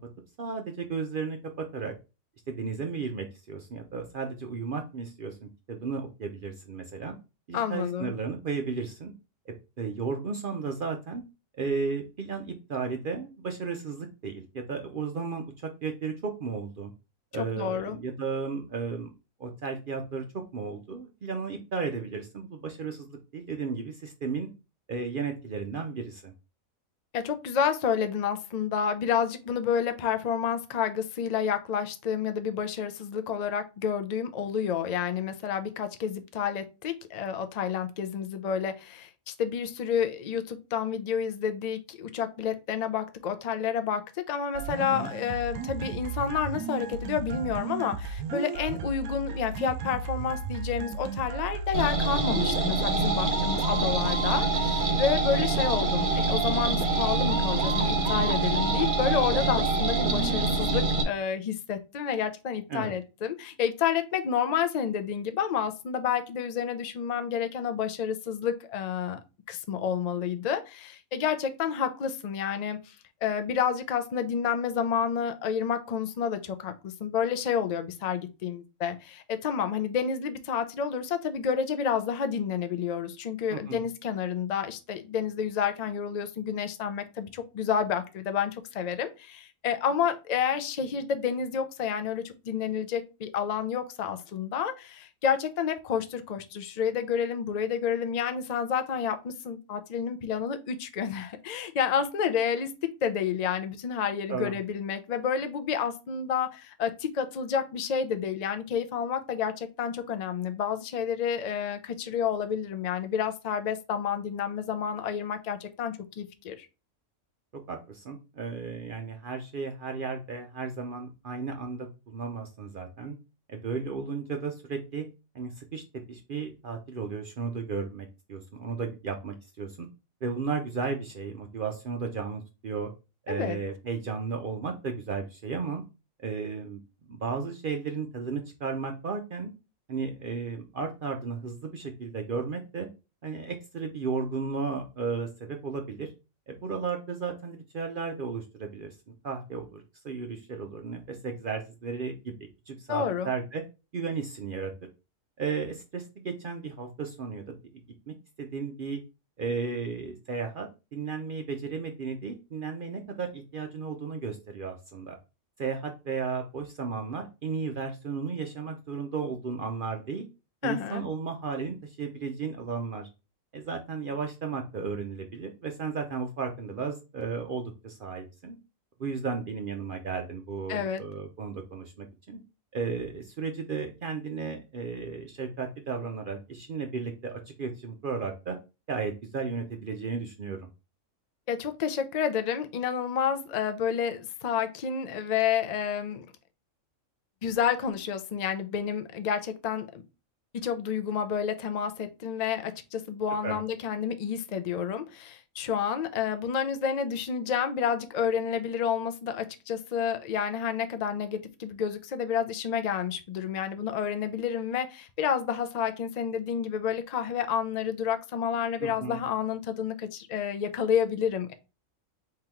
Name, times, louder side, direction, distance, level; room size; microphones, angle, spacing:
voice 1, 0.4-1.9 2.5-7.1 7.5-9.1 9.8-11.2 11.6-16.9 17.3-19.1 19.4-24.5 24.9-26.3 44.9-45.1 62.7-62.9 83.5-83.9 104.3-104.5 117.7-123.2 123.5-125.1 125.3-125.8 126.1-129.9 130.2-132.9 133.3-135.8 136.2-136.8 137.1-139.5 139.9-142.9 143.2-146.1 146.5-149.0 149.2-152.3 152.7-153.6 153.9-154.7 155.4-157.5 158.1-159.0 159.4-165.2 165.6-170.3 170.6-173.1 173.5-178.6 179.0-182.4 182.7-188.6 188.9-190.7 203.4-203.6 218.8-219.2, right 5 dB, 60° right, 0.5 m, -34 dB
voice 2, 7.5-8.1 17.3-18.0 27.1-44.0 44.3-69.2 69.5-72.9 73.2-102.7 103.0-116.7 133.3-133.6 152.9-153.3 170.6-171.0 180.7-181.0 191.5-196.3 197.4-199.9 200.5-221.5, left 7 dB, 80° left, 0.3 m, -30 dB
sound 1, 44.5-60.6, right 6 dB, 80° right, 1.0 m, -34 dB
sound 2, 51.7-61.0, right 2 dB, 40° right, 1.0 m, -26 dB
3.7 x 2.9 x 4.4 m
omnidirectional pair, 1.4 m